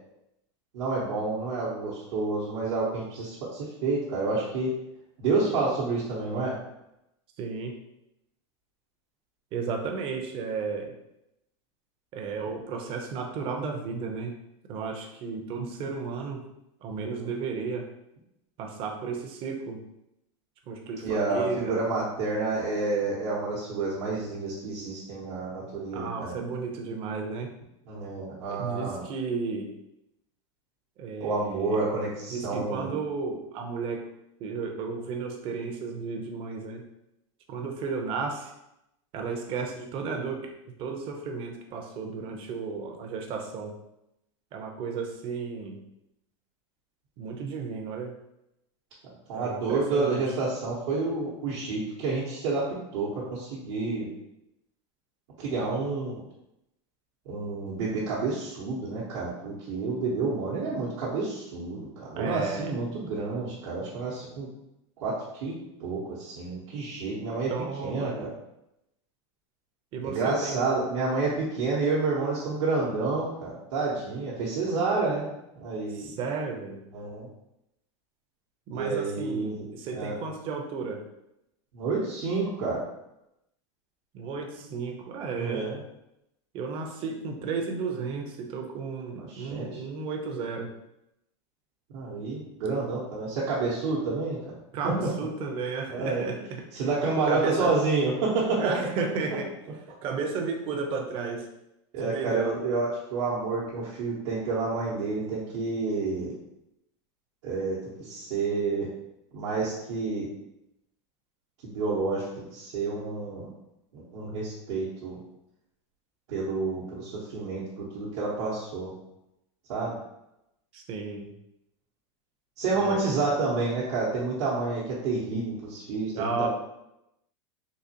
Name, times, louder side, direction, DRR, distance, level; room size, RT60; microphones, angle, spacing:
voice 1, 0.7-4.7 5.2-6.5 16.9-17.3 21.0-26.4 27.9-29.0 31.2-32.9 49.3-54.1 55.4-56.2 57.3-64.5 65.0-67.5 67.8-68.3 70.0-76.1 76.9-77.3 78.7-79.7 79.9-80.2 81.7-82.8 85.3-85.8 89.2-89.8 91.9-94.4 94.8-95.1 95.9-96.3 96.7-98.7 101.9-106.3 107.4-108.9 109.3-110.3 111.6-113.5 113.9-115.2 116.3-118.9 119.7-120.0 122.6-126.5, right 3 dB, 75° right, -7 dB, 1.0 m, -29 dB
voice 2, 7.4-7.7 9.5-10.9 12.1-14.4 14.7-16.4 16.8-17.8 18.6-19.8 20.7-21.8 25.9-27.5 28.5-29.7 31.0-31.8 32.3-34.1 34.4-36.8 37.5-38.5 39.1-40.4 40.8-43.7 44.5-45.8 47.2-48.1 49.3-50.4 62.2-62.8 67.5-68.3 69.9-70.6 75.9-76.8 78.7-81.0 84.1-85.6 86.5-90.7 94.7-96.6 97.3-97.7 98.6-99.5 100.0-101.5 102.0-102.6 120.7-121.3 122.7-123.1 126.1-126.5, right 4 dB, 35° right, 2 dB, 0.6 m, -33 dB
3.9 x 3.0 x 2.8 m, 0.86 s
supercardioid pair, 150°, 15 cm